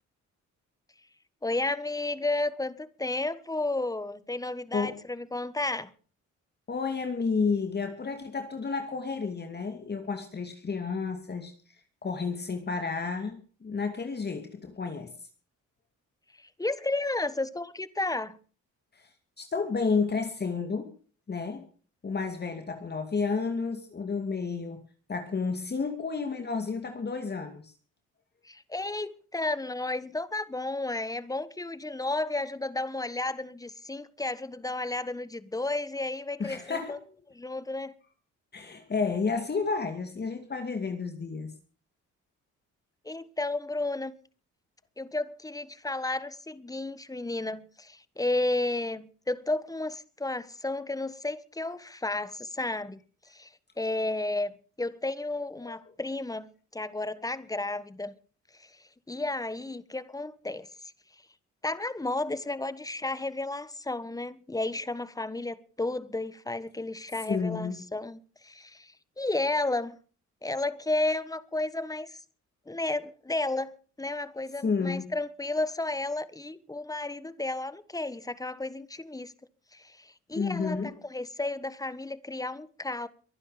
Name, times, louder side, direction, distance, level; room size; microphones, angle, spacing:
voice 1, 1.4-5.9 16.4-18.4 28.4-37.0 37.3-37.9 43.0-44.1 45.0-53.0 53.3-54.5 54.8-58.1 58.5-60.7 61.6-70.0 70.4-72.2 72.7-73.7 74.0-79.3 79.7-83.1, left 2 dB, 10° left, 1.4 m, -32 dB
voice 2, 6.7-11.5 12.0-15.1 18.9-19.1 19.4-20.9 21.3-21.6 22.0-24.8 25.1-27.7 36.4-37.0 38.5-41.5 55.6-55.8 67.3-67.8 74.6-75.1 80.3-80.9, left 4 dB, 35° left, 2.5 m, -31 dB
23.5 x 9.8 x 5.1 m
cardioid pair, 90°, 30 cm